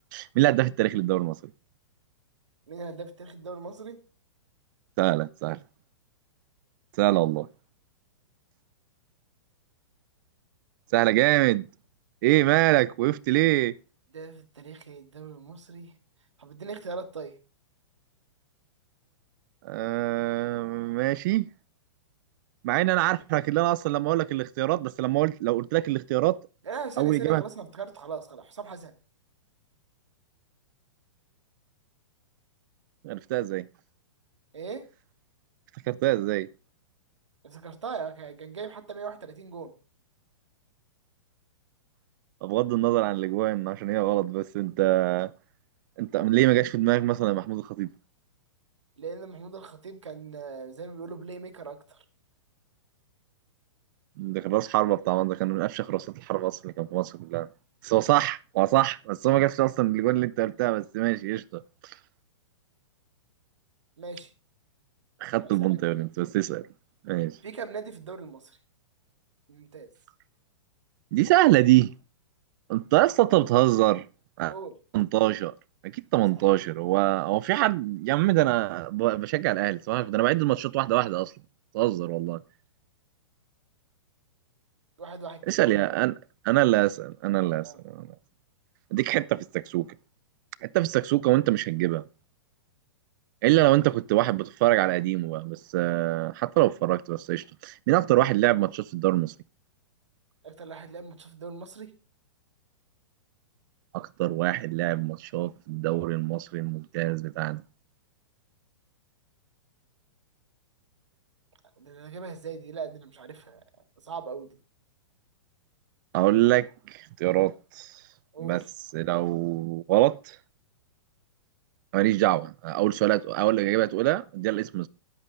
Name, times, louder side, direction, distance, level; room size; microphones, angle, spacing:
voice 1, 0.1-1.4 5.0-5.6 7.0-7.5 10.9-11.7 12.2-13.7 19.6-21.5 22.6-26.4 27.0-27.4 33.0-33.7 35.9-36.5 42.4-45.3 46.0-47.9 54.2-57.5 57.8-61.6 65.2-66.7 67.0-67.4 71.1-71.9 72.7-74.0 74.4-74.5 74.9-75.5 75.8-81.3 81.7-82.4 85.5-86.1 86.4-88.1 88.9-89.9 90.6-92.0 93.4-99.3 103.9-107.6 116.1-117.9 118.4-118.6 118.9-120.4 121.9-124.9, right 18 dB, 45° right, 0.4 m, -24 dB
voice 2, 2.7-4.0 14.1-16.0 16.4-17.4 26.6-28.9 34.5-34.9 37.4-39.7 49.0-52.0 64.0-64.3 65.4-65.7 67.4-68.6 69.5-69.9 74.5-74.7 85.0-85.8 87.6-87.8 100.4-101.9 111.8-113.6 114.0-114.6 118.3-118.7, right 5 dB, 90° right, 1.5 m, -39 dB
11.0 x 8.2 x 3.7 m
hypercardioid pair, 125°, 15 cm